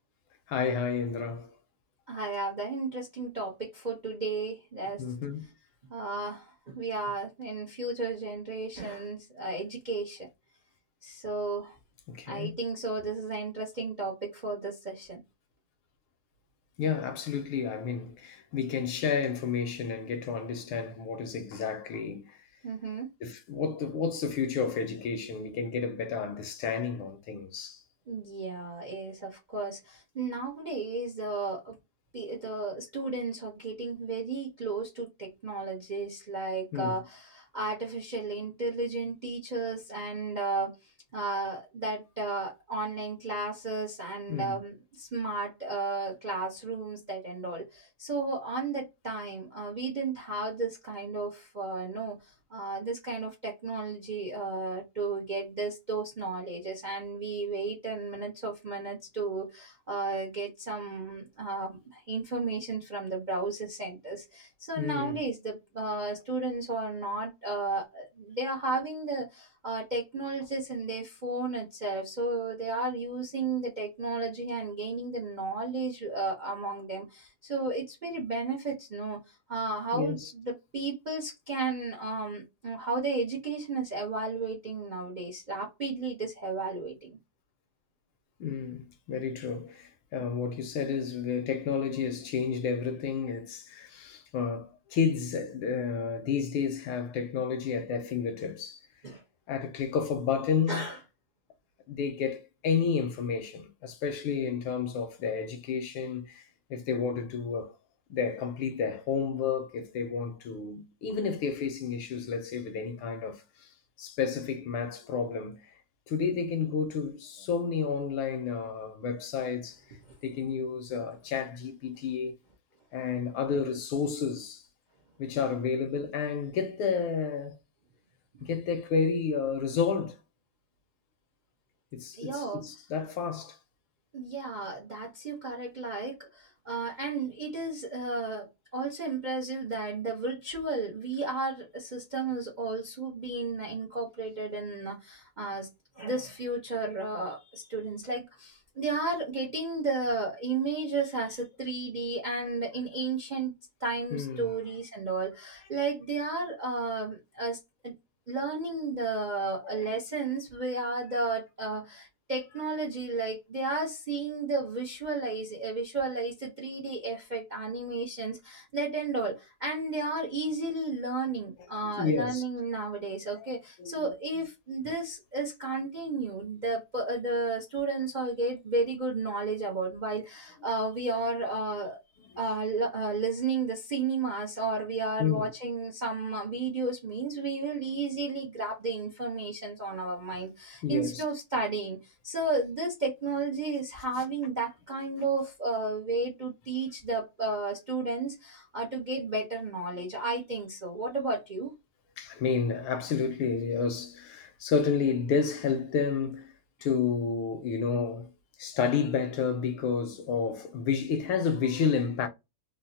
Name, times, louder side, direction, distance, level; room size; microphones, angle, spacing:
voice 1, 0.5-1.5 5.0-5.5 12.1-12.6 16.8-22.4 23.2-27.8 36.7-36.9 44.3-44.6 64.8-65.2 79.9-80.3 88.4-98.8 99.5-100.9 101.9-107.7 108.1-113.4 114.0-115.6 116.1-119.8 120.2-122.4 122.9-124.6 125.2-127.5 128.4-130.2 131.9-133.6 154.1-154.4 159.6-159.8 171.8-172.4 173.8-174.1 174.9-175.0 185.2-185.4 190.8-191.2 202.2-206.5 206.8-208.3 208.6-212.3, left 6 dB, 90° left, 1.6 m, -31 dB
voice 2, 2.1-5.1 5.9-10.3 11.0-11.8 12.3-15.2 22.6-23.1 28.1-31.7 32.1-40.7 41.1-79.2 79.5-87.2 99.0-99.2 100.7-101.0 120.1-120.2 132.2-132.7 134.1-145.7 146.0-153.5 153.8-157.6 157.8-157.9 158.3-182.0 182.4-201.7, right 3 dB, 70° right, 0.4 m, -33 dB
4.3 x 2.0 x 2.7 m
omnidirectional pair, 2.3 m